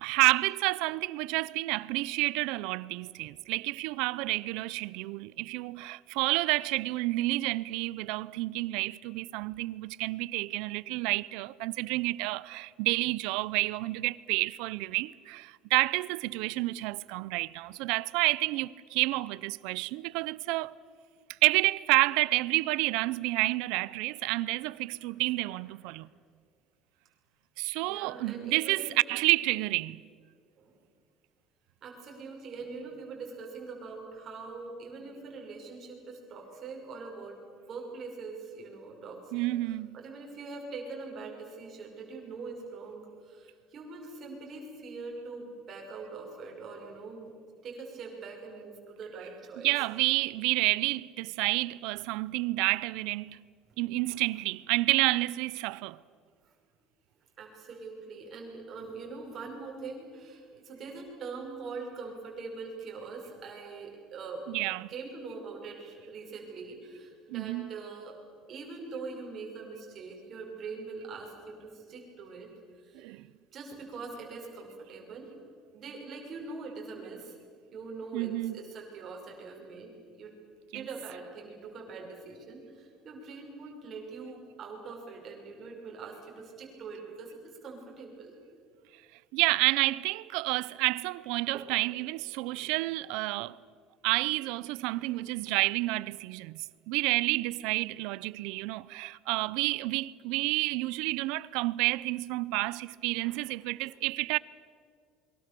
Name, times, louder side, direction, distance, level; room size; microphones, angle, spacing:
voice 1, 0.0-20.7 21.4-26.1 27.6-30.0 39.3-40.0 49.2-49.3 49.6-53.4 53.8-56.0 64.5-64.9 67.3-67.7 72.9-73.3 78.1-78.7 80.7-80.9 89.3-93.6 94.0-104.4, right 21 dB, 80° right, 0.6 m, -29 dB
voice 2, 27.8-29.0 30.5-30.8 31.8-39.5 39.9-47.3 47.6-49.7 54.1-54.2 57.4-64.5 64.9-68.2 68.5-72.5 72.8-73.2 73.5-75.3 75.7-77.4 77.7-79.9 80.2-80.3 80.7-88.4 91.5-91.7 92.4-92.8 94.9-95.2 103.2-103.5 103.8-104.0, right 4 dB, 35° right, 5.8 m, -43 dB
28.5 x 23.5 x 6.9 m
cardioid pair, 170°, 0 cm